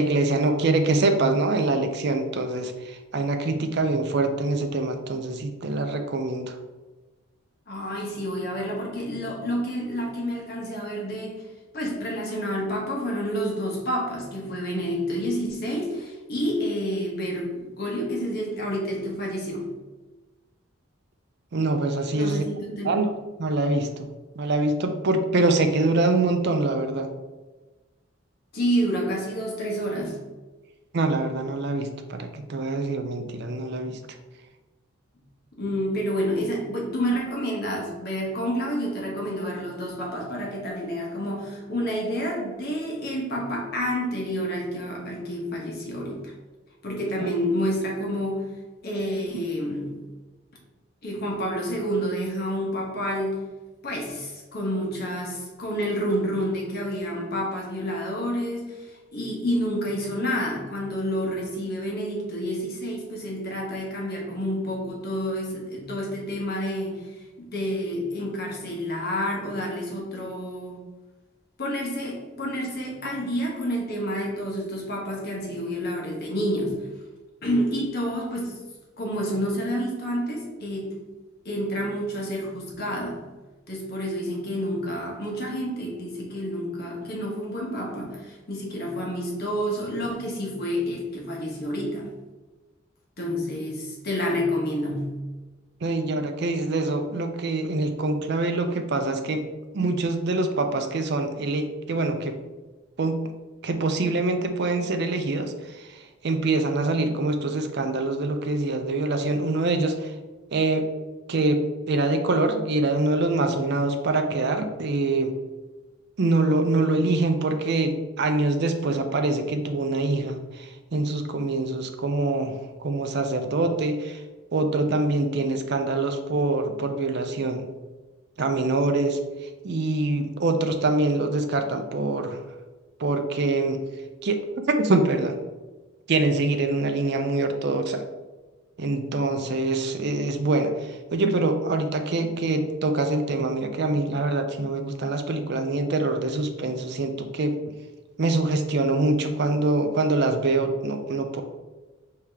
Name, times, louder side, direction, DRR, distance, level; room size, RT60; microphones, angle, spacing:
voice 1, 0.0-6.6 21.5-22.4 22.8-23.1 23.4-23.9 24.4-27.1 30.9-34.0 47.2-47.3 95.8-99.5 99.7-102.3 103.0-103.3 103.6-106.0 106.2-110.1 110.5-110.9 111.3-111.6 111.9-115.3 116.2-124.2 124.5-127.6 128.4-129.2 129.6-132.4 133.0-133.8 134.2-134.4 134.7-135.4 136.1-138.0 138.8-147.6 148.2-151.4, right 2 dB, 55° right, 7 dB, 0.4 m, -24 dB
voice 2, 7.7-11.4 11.7-19.7 22.1-23.1 28.5-30.2 35.6-46.3 46.8-50.0 51.0-53.4 53.8-70.8 71.6-76.9 77.4-78.6 79.0-81.0 81.4-83.2 83.7-92.1 93.2-95.2, equal, 50° left, -1 dB, 1.1 m, -29 dB
4.8 x 2.8 x 3.5 m, 1.2 s
head